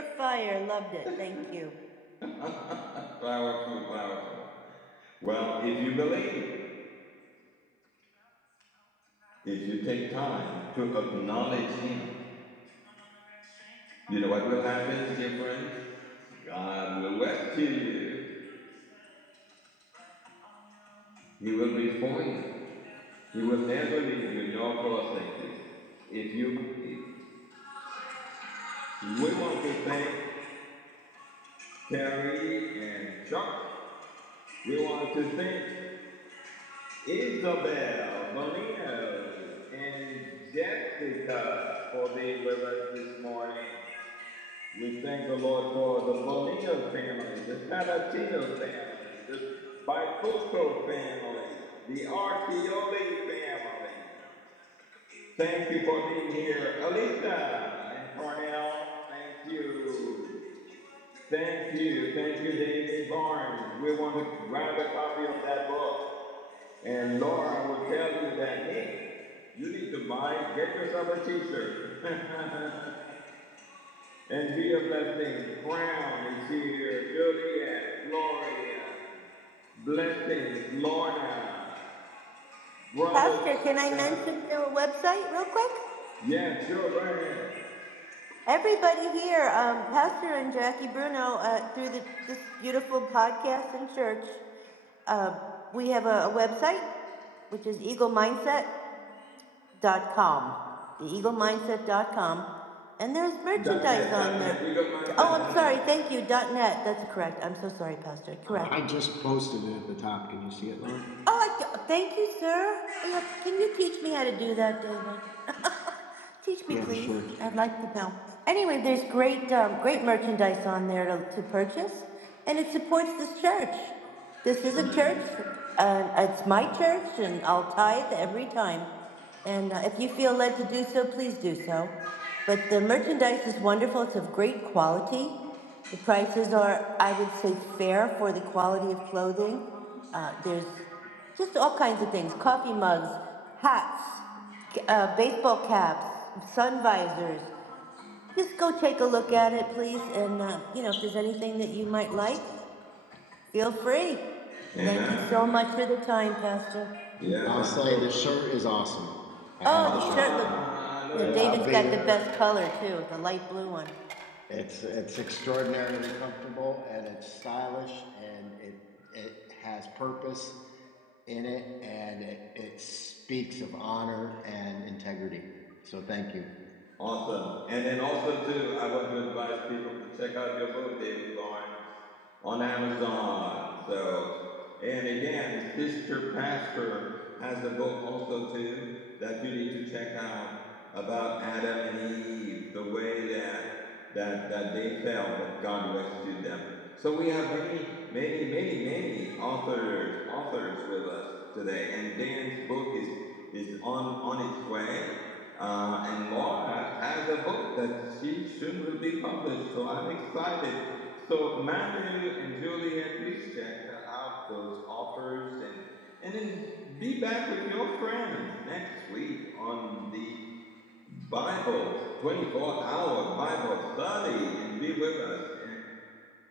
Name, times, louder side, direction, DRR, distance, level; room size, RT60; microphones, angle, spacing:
voice 1, 0.0-1.7 83.1-85.7 88.5-92.4 92.6-94.4 95.1-95.4 95.7-96.8 97.5-98.7 99.8-100.5 101.0-102.5 103.0-104.5 105.2-108.7 111.3-115.2 115.6-117.1 117.4-118.1 118.5-123.9 124.4-125.1 125.8-128.9 129.4-131.9 132.5-135.3 136.0-139.6 140.1-140.8 141.4-143.1 143.6-144.2 144.7-146.0 146.3-147.5 148.4-152.4 153.5-154.2 154.9-155.0 155.3-156.9 159.6-160.5 161.1-163.9, right 4 dB, 10° right, 7 dB, 0.3 m, -28 dB
voice 2, 1.0-1.5 2.2-6.5 8.2-8.3 9.2-12.3 12.7-19.3 19.9-22.5 22.8-25.7 26.1-27.1 27.5-30.6 30.9-54.7 55.1-66.1 66.5-83.4 83.7-84.2 84.5-84.7 85.1-85.2 85.8-88.5 91.0-91.1 91.4-92.8 93.5-93.6 94.6-94.7 95.0-95.1 99.1-99.8 100.8-101.2 103.6-105.7 108.4-108.7 110.6-111.1 112.9-113.6 114.0-114.2 114.5-115.6 116.7-116.9 117.5-117.6 119.2-119.3 121.4-121.7 122.2-122.7 124.0-125.0 125.3-125.8 126.9-127.0 127.2-127.4 127.8-127.9 129.0-129.6 130.1-130.4 131.7-132.7 135.4-136.1 137.0-137.1 137.7-137.8 138.6-138.7 139.4-139.5 139.9-140.5 140.9-141.4 142.3-142.4 144.3-144.8 146.5-146.6 147.7-148.6 149.9-150.4 152.1-152.2 152.9-153.3 153.8-153.9 154.5-155.6 156.2-158.2 159.3-162.2 169.0-169.1 177.0-181.8 182.4-184.3 184.8-187.0 187.4-188.9 189.2-190.5 190.9-193.7 194.1-196.7 197.0-203.1 203.5-205.3 205.5-220.4 221.1-225.8, equal, 20° left, -5 dB, 1.0 m, -33 dB
voice 3, 108.6-111.0 116.7-117.3 147.6-147.7 150.0-150.1 150.9-151.1 151.6-152.3 157.4-159.1 159.6-160.6 161.1-162.0 164.5-168.7 169.1-170.9 171.3-175.4 175.8-176.5, left 4 dB, 45° left, 7 dB, 0.6 m, -34 dB
sound 1, 162.3-162.9 163.1-163.3 163.9-164.3 164.8-166.2 166.9-167.1 167.4-167.5, right 6 dB, 85° right, 0.6 m, -43 dB
8.9 x 5.1 x 3.9 m, 2.4 s
cardioid pair, 110°, 17 cm